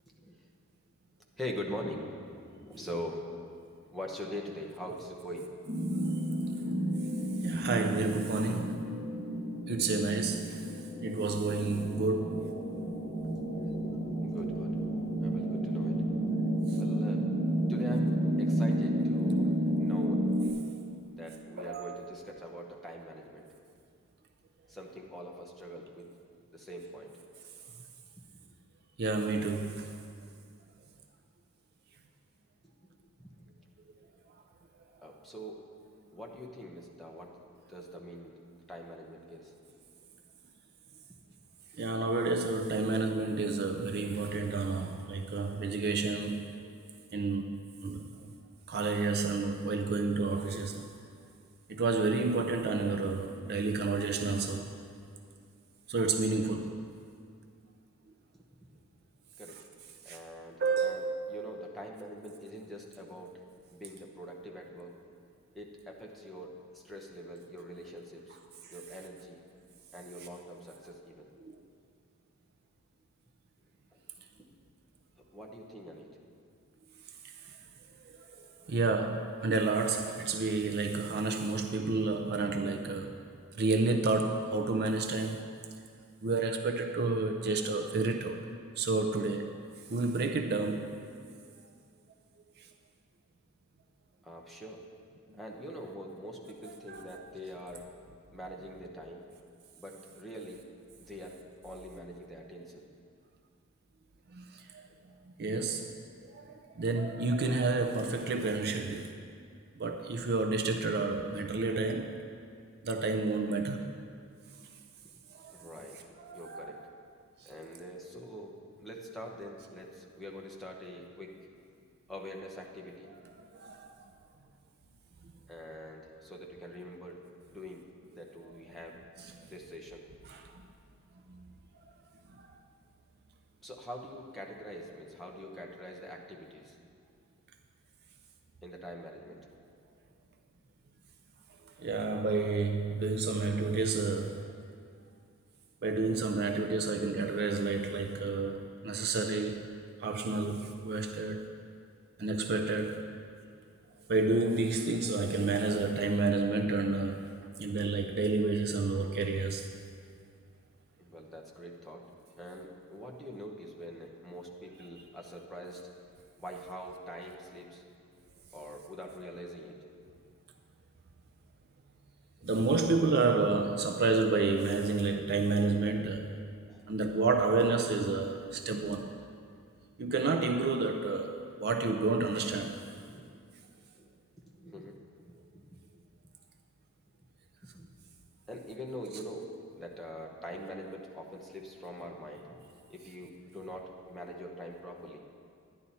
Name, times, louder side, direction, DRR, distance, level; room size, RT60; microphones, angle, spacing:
voice 1, 1.4-3.2 3.9-6.0 13.4-13.6 14.2-14.9 15.2-16.0 16.8-17.3 17.7-18.1 18.4-20.3 21.2-23.4 24.7-26.1 26.5-27.2 28.3-28.4 32.8-33.4 35.0-35.6 36.1-37.4 37.7-38.3 38.7-39.5 41.1-41.2 58.6-58.7 59.4-59.6 60.0-61.0 61.3-63.4 63.7-65.0 65.5-68.4 68.7-69.4 69.9-71.3 73.9-74.0 75.3-76.1 86.2-86.4 87.7-87.8 89.8-89.9 94.2-94.8 95.4-97.9 98.3-99.3 99.8-100.6 101.0-102.8 114.1-114.2 115.5-116.8 117.4-121.3 122.1-123.1 125.5-129.0 129.5-130.1 133.6-136.8 138.6-139.4 150.4-150.7 161.0-162.1 162.4-165.9 166.4-167.8 168.5-169.8 172.4-172.5 176.7-176.8 180.0-180.4 183.0-183.4 184.0-184.1 184.6-185.1 185.5-185.6 187.6-187.9 188.5-192.5 192.9-195.2, equal, ahead, -2 dB, 1.0 m, -44 dB
sound 1, 5.7-20.5, right 1 dB, 25° right, 1.9 m, -31 dB
voice 2, 7.4-8.7 9.7-10.6 11.0-12.4 21.6-22.1 29.0-30.0 41.8-46.7 47.1-48.3 48.7-50.9 51.7-54.7 55.9-56.7 60.1-60.2 60.6-61.3 71.4-71.6 77.2-77.6 78.3-83.2 83.5-85.5 86.2-88.4 88.8-89.5 89.9-90.9 96.6-97.2 104.3-104.9 105.4-105.9 106.3-109.1 109.8-112.2 112.8-114.0 115.3-115.7 116.2-116.8 123.1-123.9 130.3-130.4 131.3-131.4 132.4-132.5 141.8-144.5 145.8-149.7 150.0-151.5 152.2-153.1 154.1-157.3 157.6-159.7 172.4-176.3 176.9-179.1 180.0-181.3 181.6-182.8, right 3 dB, 45° right, 5 dB, 0.5 m, -30 dB
11.0 x 10.5 x 4.2 m, 2.3 s
head